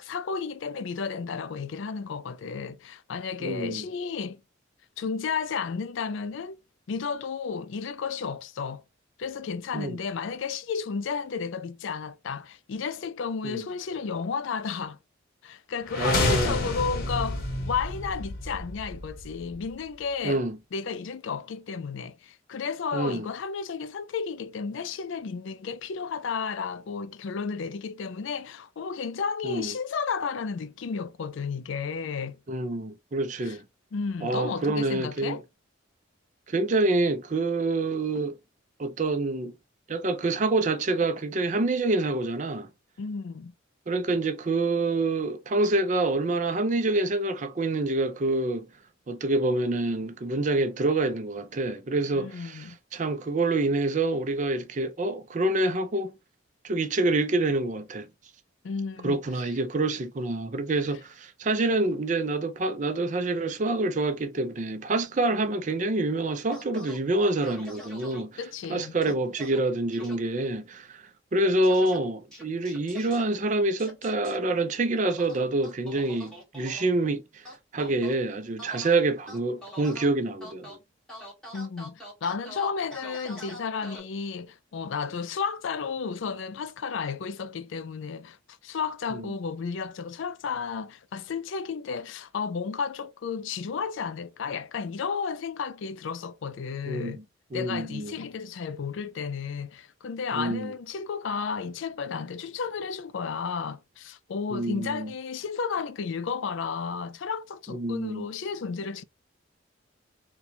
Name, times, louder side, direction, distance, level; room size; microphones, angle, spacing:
voice 1, 0.0-4.4 5.0-6.6 6.9-8.8 9.2-15.0 15.4-20.4 20.7-32.4 33.4-33.6 33.9-35.4 43.0-43.5 52.1-52.8 58.6-59.5 68.4-69.0 81.5-88.4 88.6-97.2 97.5-109.0, left 5 dB, 65° left, 0.4 m, -33 dB
voice 2, 3.4-3.9 9.7-10.0 13.4-13.6 16.0-16.7 20.2-20.6 22.9-23.3 29.4-29.7 32.5-33.6 34.2-35.4 36.5-38.4 38.8-39.5 39.9-42.7 43.9-48.7 49.1-56.1 56.6-58.1 59.0-68.4 68.7-71.0 71.3-77.4 77.7-80.8 89.1-89.3 96.9-97.2 97.5-98.2 100.3-100.7 104.5-105.1 107.7-108.3, right 2 dB, 35° right, 0.5 m, -27 dB
sound 1, 15.8-19.8, left 2 dB, 45° left, 0.8 m, -30 dB
sound 2, 66.5-67.0 67.4-68.2 69.0-69.6 69.9-70.2 71.6-72.0 72.3-73.2 73.8-74.4 75.2-76.9 77.5-78.1 78.6-78.9 79.3-80.1 80.4-80.8 81.1-84.0, equal, 5° left, 1.1 m, -43 dB
4.1 x 2.2 x 2.8 m
head